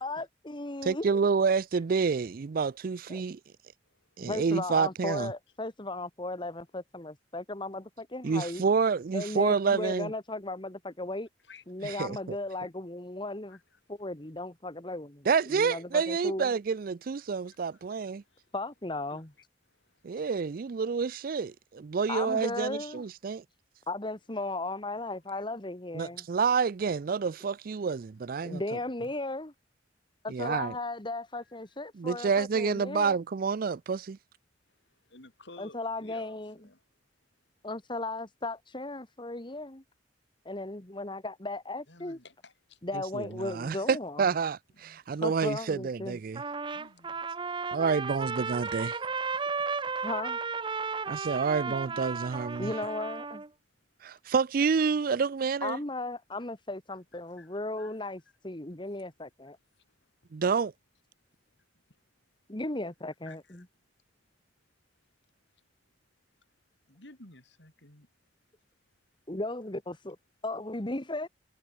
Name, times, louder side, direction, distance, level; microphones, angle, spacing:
voice 1, 0.0-1.2 3.1-3.2 4.2-8.6 9.1-11.3 11.7-13.6 13.9-16.5 18.5-19.3 22.1-23.0 23.9-26.3 28.4-29.5 30.2-33.2 35.6-36.5 37.6-39.8 40.5-42.2 42.8-44.3 45.2-46.2 50.0-50.4 52.6-53.4 55.6-59.6 62.5-63.6 69.3-70.2 70.4-71.3, left 2 dB, 25° left, 1.8 m, -36 dB
voice 2, 0.8-3.4 4.2-5.3 8.2-10.1 11.8-12.4 15.3-18.2 20.0-23.4 25.9-28.6 30.3-30.7 32.0-34.2 43.1-46.4 47.7-48.9 51.1-52.7 54.0-55.8 60.3-60.7, right 5 dB, 50° right, 0.4 m, -28 dB
voice 3, 13.5-13.8 17.5-17.6 19.1-19.2 25.3-25.4 31.3-31.6 35.1-36.8 41.9-42.8 43.6-43.9 44.7-45.0 46.7-47.1 48.0-48.1 48.5-49.6 50.0-50.2 57.4-58.0 63.2-63.6 66.9-68.1, left 2 dB, 70° left, 5.3 m, -54 dB
Trumpet, 46.3-53.5, right 5 dB, 25° right, 0.8 m, -34 dB
head